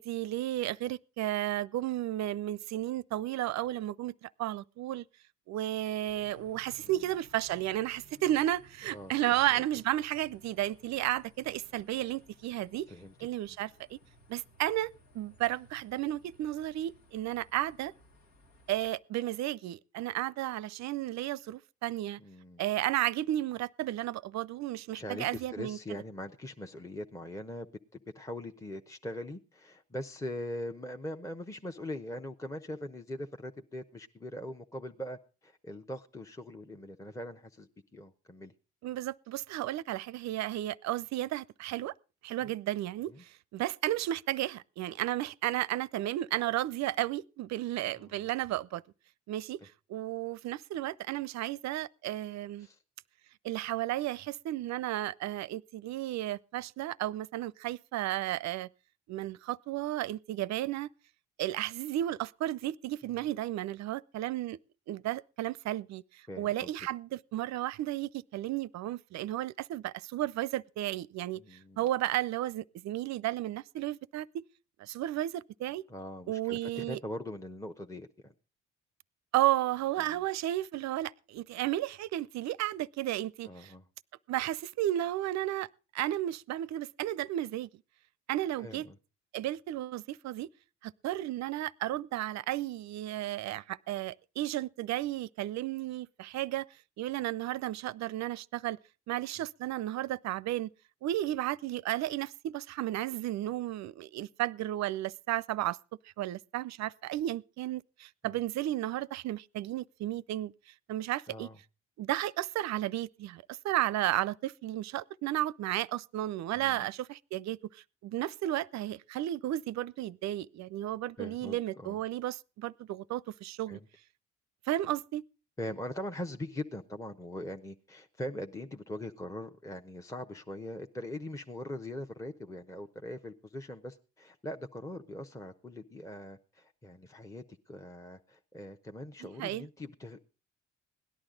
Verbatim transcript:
أنتِ ليه غيرِك جُم من سنين طويلة وأول لمّا جُم اترقّوا على طول و وحسّسني كده بالفشل، يعني أنا حسّيت إن أنا آه، اللي هو أنا مش باعمل حاجة جديدة، أنتِ ليه قاعدة كده، إيه السلبية اللي أنتِ فيها دي، إيه فهمتِك، اللي مش عارفة إيه، بس أنا بارجّح ده من وجهة نظري إن أنا قاعدة آآ بمزاجي، أنا قاعدة علشان ليّا ظروف تانية، إمم. آآ أنا عاجبني المُرتّب اللي أنا باقبضه، مش مش محتاجة عليكِ أزيد من stress كده. يعني ما عندكيش مسؤوليات معيّنة بت بتحاولي ت تشتغلي، بس ما ما ما ما فيش مسؤولية يعني، وكمان شايفة إن الزيادة في الراتب ديّة مش كبيرة أوي مقابل بقى الضغط والشغل والإيميلات، أنا فعلًا حاسس بيكِ آه، كمّلي. بالضبط. بُص هاقول لك على حاجة، هي هي آه الزيادة هتبقى حلوة، حلوة إمم، جدًا يعني، إمم، بس أنا مش محتاجاها، يعني أنا مح أنا أنا تمام، أنا راضية أوي بال آه، باللي أنا باقبضه ماشي، فاهم، وفي نفس الوقت أنا مش عايزة آمم اللي حواليّا يحسّوا إن أنا آآ أنتِ ليه فاشلة أو مثلًا خايفة آآ من خطوة، أنتِ جبانة، الأحاسيس دي والأفكار دي بتيجي في دماغي إمم، دايمًا، اللي هو الكلام ده كلام سلبي، فاهم والاقي قصدِك، حد ف مرّة واحدة ييجي يكلمني بعنف، لإن هو للأسف بقى الsupervisor بتاعي، يعني إمم، هو بقى اللي هو ز زميلي ده اللي من نفس الwave بتاعتي، بقى supervisor بتاعي آه، و مشكلة، فأنتِ خايفة برضه من النقطة ديّة يعني، آه، هو إمم، هو شايف اللي هو لأ، أنتِ اعملي حاجة، أنتِ ليه قاعدة كده، أنتِ آه، محسسني اللي هو إن أنا أنا مش باعمل كده، بس أنا ده بمزاجي، أنا لو فاهم جيت قصدِك، قبلت الوظيفة دي، هاضطر إن أنا أرُد على أي ع آآ agent جاي يكلمني في حاجة، يقول لي أنا النهارده مش هاقدر إن أنا أشتغل، معلش إمم، أصل أنا النهارده تعبان، وييجي يبعت لي ألاقي نفسي باصحى من عز النوم الفجر والّا الساعة سبعة والّا الساعة مش عارفة أيًا كانت، طب إمم، انزلي النهارده إحنا محتاجينِك في meeting، طب مش عارفة إيه. آه، ده هيأثّر على بيتي، هيأثّر على على طفلي، مش هاقدر إن أنا أقعد معاه أصلًا ولا إمم، أشوف احتياجاته، وبنفس الوقت هيخلّي جوزي برضه يتضايق، يعني هو برضه فاهم ليه قصدِك limit آه، وهو ليه بس برضه ضغوطاته في الشغل، فهمتِك. فاهم قصدي؟ فاهم، أنا طبعًا حاسس بيكِ جدًا طبعًا، ويعني فاهم قد إيه أنتِ بتواجهي قرار يعني صعب شوية، الترقية دي مش مجرد زيادة في الراتب يعني أو ترقية في الposition بس، لأ ده قرار بيأثّر على كل دقيقة يعني في حياتِك، آآ، آآ، كمان دي شعور إن حقيقة. أنتِ بت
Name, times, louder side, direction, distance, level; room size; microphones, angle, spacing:
voice 1, 0.0-5.0 5.5-12.9 13.2-14.0 14.3-14.9 15.1-17.9 18.7-22.2 22.6-25.8 38.8-41.9 42.2-48.8 49.3-49.6 49.9-52.7 53.4-58.7 59.1-60.9 61.4-64.6 64.9-74.4 74.8-75.8 76.3-77.0 79.3-83.7 84.3-85.7 85.9-87.7 88.3-88.9 89.3-90.5 90.8-96.7 97.0-98.8 99.1-100.7 101.0-105.8 106.2-110.5 110.9-111.5 112.0-123.8 124.7-125.2 139.2-139.7, right 14 dB, 50° right, 0.5 m, -33 dB
sound 1, 6.0-19.0, left 2 dB, 70° left, 1.7 m, -60 dB
voice 2, 8.8-9.6 12.9-13.1 22.2-22.6 24.9-27.7 28.1-38.5 42.4-42.5 43.1-43.2 47.9-48.2 52.6-52.8 63.0-63.3 66.3-66.7 71.4-71.9 75.9-78.3 80.0-80.2 83.4-83.9 88.6-88.9 108.2-108.4 111.3-111.6 116.5-116.9 121.2-122.0 123.7-123.9 125.6-140.2, left 1 dB, 10° left, 0.9 m, -42 dB
17.5 x 11.5 x 3.8 m
hypercardioid pair, 55°, 35 cm